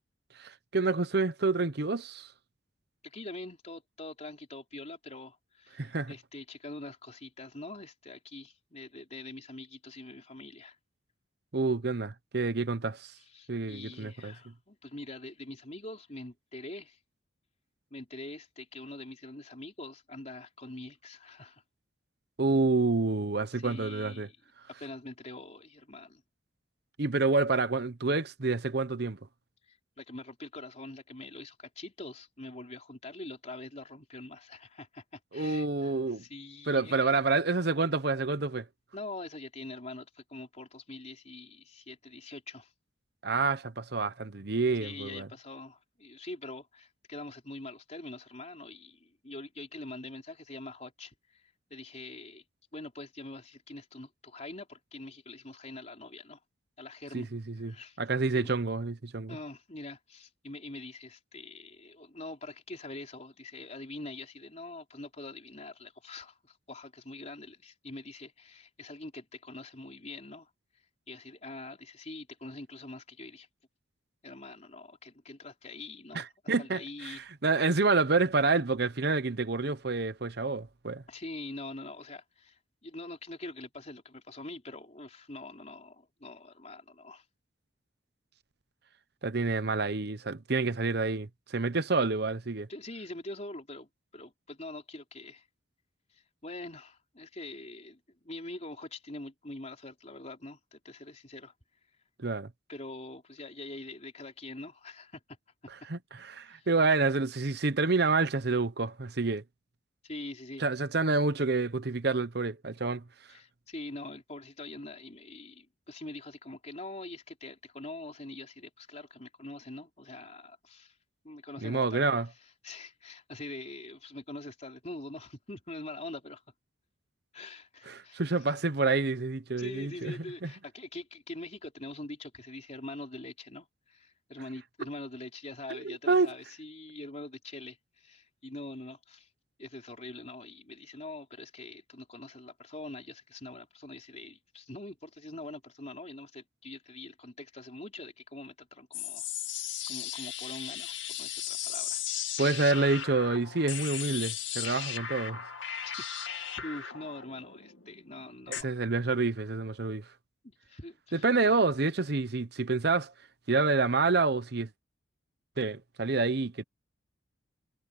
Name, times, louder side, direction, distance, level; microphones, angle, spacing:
voice 1, 0.4-2.3 5.8-6.1 11.5-13.1 13.5-14.3 22.4-24.3 27.0-29.2 35.3-36.2 36.7-38.6 43.2-45.3 57.1-59.4 76.1-81.0 89.2-92.7 102.2-102.5 105.9-109.4 110.6-113.0 121.6-122.3 127.9-130.5 135.7-136.3 152.4-155.4 158.5-160.0 161.1-163.1 163.5-164.7 165.6-166.6, right 3 dB, 60° right, 0.9 m, -28 dB
voice 2, 3.0-10.8 13.3-17.0 17.9-21.6 23.6-24.4 24.8-26.2 29.7-37.1 38.9-42.7 44.6-52.4 52.7-56.4 56.8-57.3 57.6-58.0 58.3-58.5 59.3-70.5 71.1-73.5 74.2-77.3 81.1-87.2 92.7-95.5 96.1-101.5 102.7-105.2 106.2-106.7 110.0-110.6 113.3-121.0 121.2-122.1 122.6-126.4 127.3-128.2 129.6-139.3 139.6-149.3 149.5-152.0 156.0-158.7 160.4-161.6, left 2 dB, 35° left, 3.9 m, -44 dB
sound 1, 148.9-158.6, left 10 dB, 80° left, 2.2 m, -36 dB
head